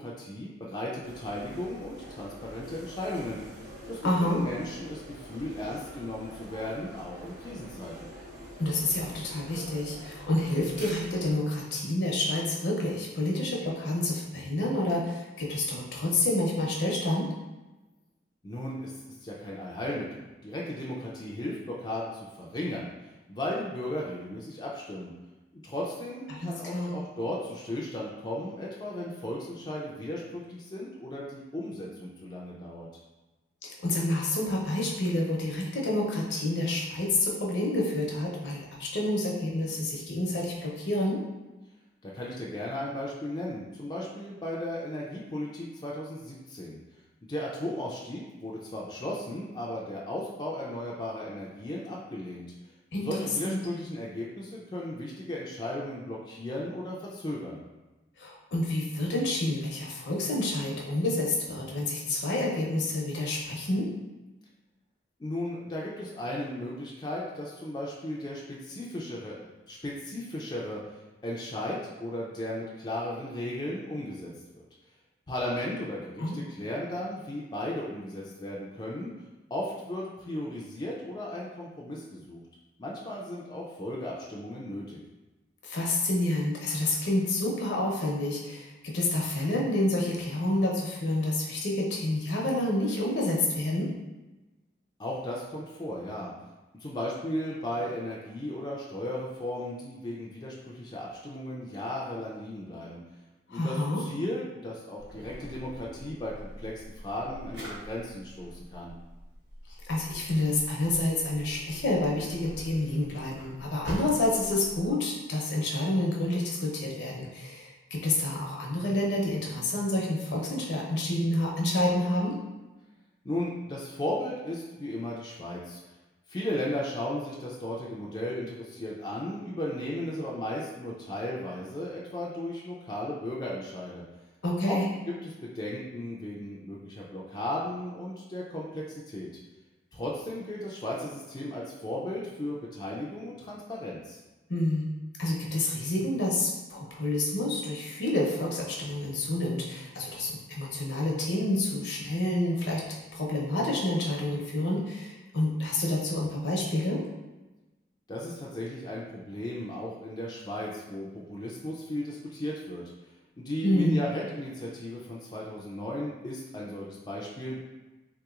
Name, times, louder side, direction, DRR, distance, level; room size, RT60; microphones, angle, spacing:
voice 1, 0.0-7.9 18.4-18.9 19.2-22.9 23.3-25.1 25.6-32.9 42.0-46.8 47.3-52.5 53.0-57.6 65.2-70.8 71.2-74.7 75.3-79.1 79.5-82.4 82.8-85.0 95.0-96.3 96.8-103.0 103.5-108.9 123.2-125.8 126.3-134.0 134.7-134.8 135.2-139.3 139.9-144.2 158.1-162.8 163.4-167.6, left 1 dB, 20° left, -4 dB, 0.3 m, -35 dB
sound 1, 1.0-11.3, equal, 45° right, 0.9 m, -45 dB
voice 2, 4.0-4.4 8.6-17.3 26.3-27.0 33.6-41.2 52.9-53.1 53.4-53.6 58.2-63.9 76.2-76.4 85.6-93.9 103.5-104.0 109.8-122.3 134.4-134.8 144.5-144.9 145.2-152.8 153.1-157.0 163.6-164.0, left 1 dB, 70° left, -2 dB, 0.7 m, -28 dB
Drawer open or close, 105.0-114.9, equal, 65° right, 1.2 m, -44 dB
3.6 x 2.9 x 2.3 m, 1.1 s
head